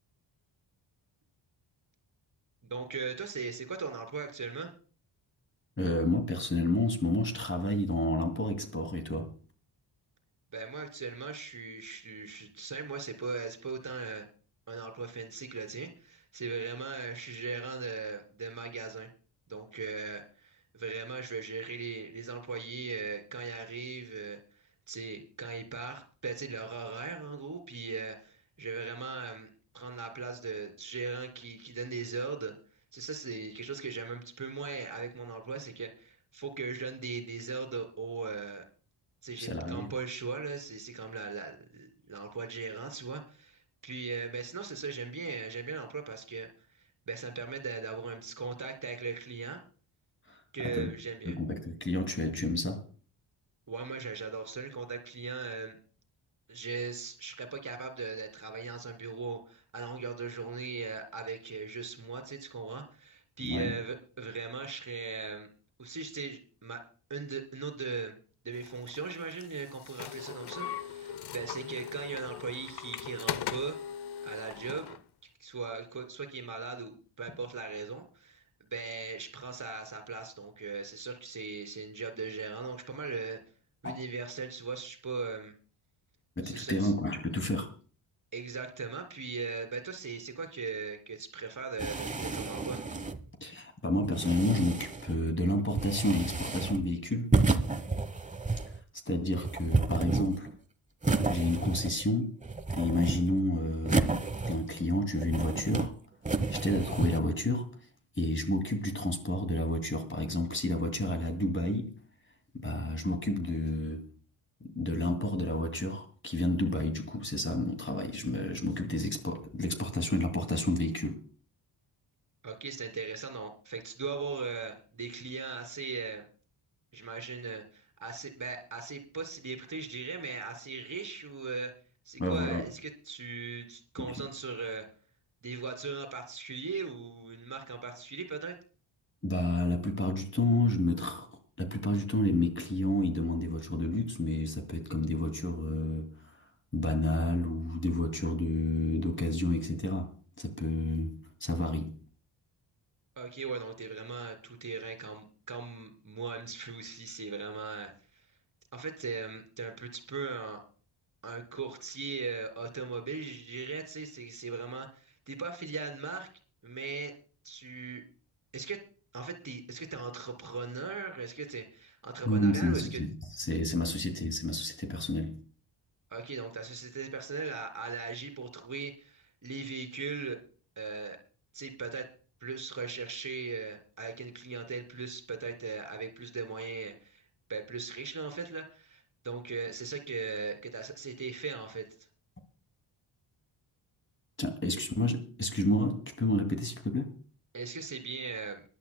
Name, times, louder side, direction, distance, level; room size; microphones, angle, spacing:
voice 1, 2.6-4.7 10.5-14.3 14.7-19.1 19.5-24.4 24.9-29.5 29.7-32.5 32.9-38.6 39.2-46.5 47.1-49.6 50.5-51.4 53.7-55.8 56.5-65.5 65.8-66.8 67.1-68.1 68.4-73.8 74.2-75.0 75.4-83.4 83.8-85.5 86.4-86.9 88.3-92.8 122.4-126.2 126.9-131.7 132.0-134.9 135.4-138.5 153.2-157.9 158.7-160.6 161.2-166.3 166.6-167.1 167.4-168.0 168.5-168.8 169.1-173.0 176.1-180.4 180.8-181.2 181.5-182.1 182.4-187.2 187.5-191.9 197.5-198.6, right 4 dB, 40° right, 3.0 m, -39 dB
voice 2, 5.8-9.3 39.4-39.9 50.3-50.9 51.2-52.8 63.4-63.8 83.8-84.0 86.4-87.7 93.4-97.3 99.1-100.5 101.3-102.4 102.7-104.2 104.5-105.9 106.5-107.8 108.2-111.9 112.5-114.1 114.6-121.2 132.2-132.7 134.0-134.2 139.2-141.3 141.6-146.4 146.7-151.9 172.2-175.4 194.4-197.1, left 1 dB, 25° left, 2.5 m, -30 dB
sound 1, 68.6-75.0, left 9 dB, 55° left, 0.7 m, -39 dB
sound 2, 91.8-93.3 94.0-95.2 95.7-96.9 97.3-98.8 99.3-100.6 101.0-102.1 102.4-103.4 103.9-104.8 105.2-105.9 106.2-107.2, right 3 dB, 15° right, 1.0 m, -31 dB
24.5 x 11.5 x 2.2 m
cardioid pair, 95°, 47 cm